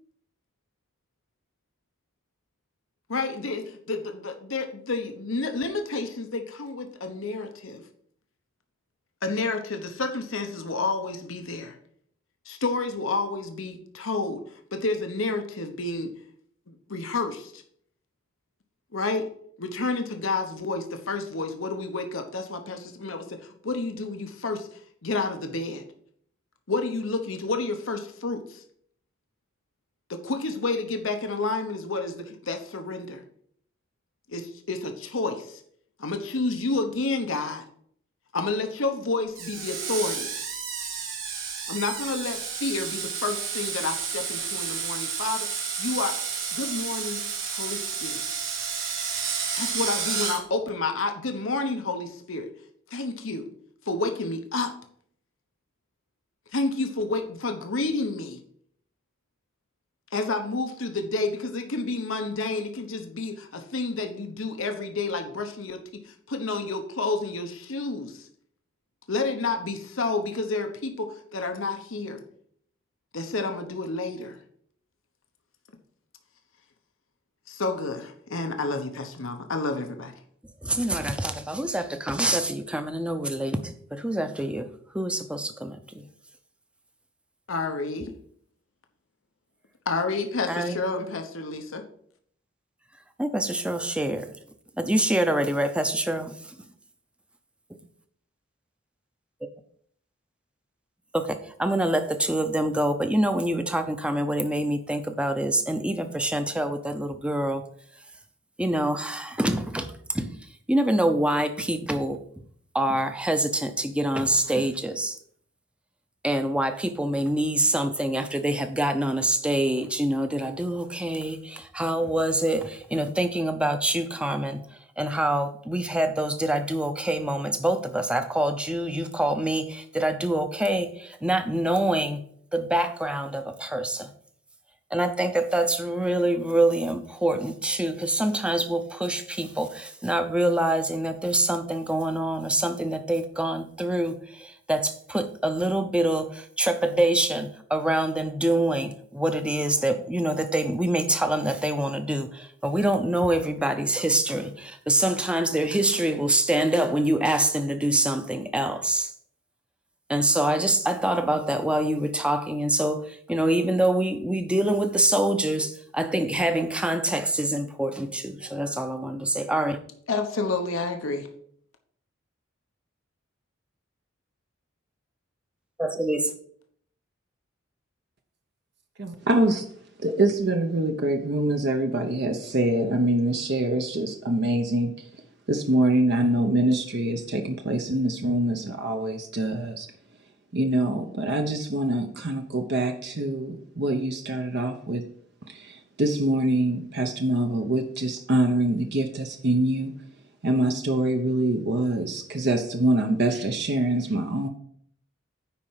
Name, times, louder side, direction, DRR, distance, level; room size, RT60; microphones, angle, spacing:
voice 1, 3.1-7.8 9.2-11.8 12.5-14.4 14.7-16.1 16.7-17.6 18.9-19.3 19.6-24.7 25.0-25.9 26.7-28.6 30.1-33.2 34.3-35.6 36.0-37.7 38.3-40.3 41.7-46.2 46.5-48.2 49.5-52.5 52.9-53.5 53.9-54.7 56.5-58.4 60.1-68.3 69.1-72.2 73.1-74.4 77.5-80.1 87.5-88.2 89.9-91.8 170.1-171.3, left 3 dB, 90° left, 5 dB, 1.0 m, -30 dB
Screech, 39.3-50.4, right 6 dB, 80° right, 2.5 m, -31 dB
voice 2, 80.6-83.6 83.9-84.7 84.9-86.0 90.5-90.8 93.2-94.3 94.8-96.6 101.1-107.6 108.6-110.3 110.7-112.2 112.7-115.2 116.2-124.6 125.0-132.2 132.5-134.1 134.9-159.1 160.1-169.8 175.8-176.3, right 1 dB, 5° right, 8 dB, 0.7 m, -25 dB
voice 3, 179.0-179.6 180.0-184.9 185.5-189.9 190.5-195.0 195.5-199.9 200.4-204.5, right 1 dB, 55° right, 4 dB, 0.8 m, -25 dB
10.0 x 4.4 x 5.7 m, 0.63 s
head